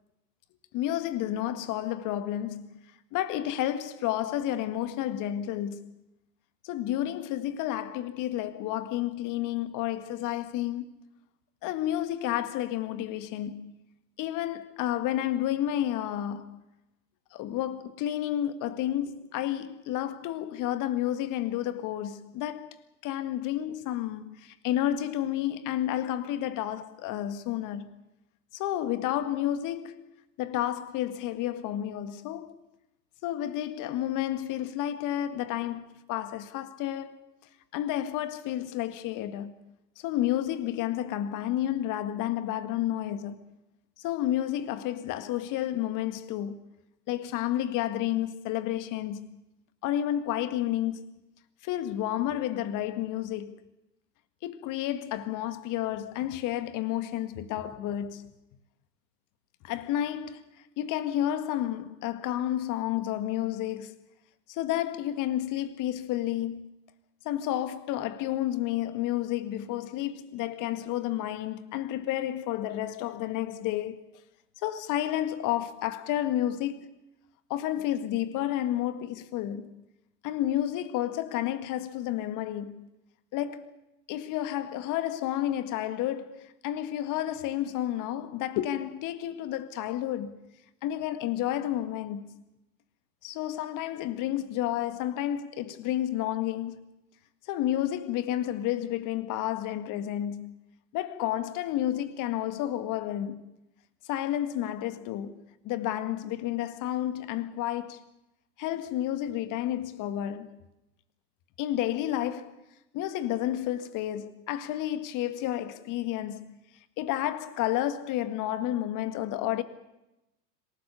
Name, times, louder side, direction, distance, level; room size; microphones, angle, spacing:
voice 1, 0.7-2.8 3.1-5.9 6.6-10.9 11.6-13.7 14.2-16.6 17.3-28.0 28.5-30.0 30.4-32.6 33.2-37.2 37.7-39.6 40.0-43.4 44.0-46.6 47.1-49.4 49.8-51.1 51.6-53.6 54.4-58.3 59.6-60.5 60.8-64.0 64.5-66.8 67.3-74.0 74.6-77.0 77.5-79.8 80.2-82.9 83.3-83.8 84.1-90.4 90.8-92.4 93.2-96.8 97.5-100.6 100.9-103.5 104.1-108.0 108.6-110.6 111.6-112.6 112.9-116.6 117.0-119.6, left 12 dB, 40° left, 1.8 m, -31 dB
26.5 x 18.0 x 7.1 m
figure-of-eight pair, 90°, 50 cm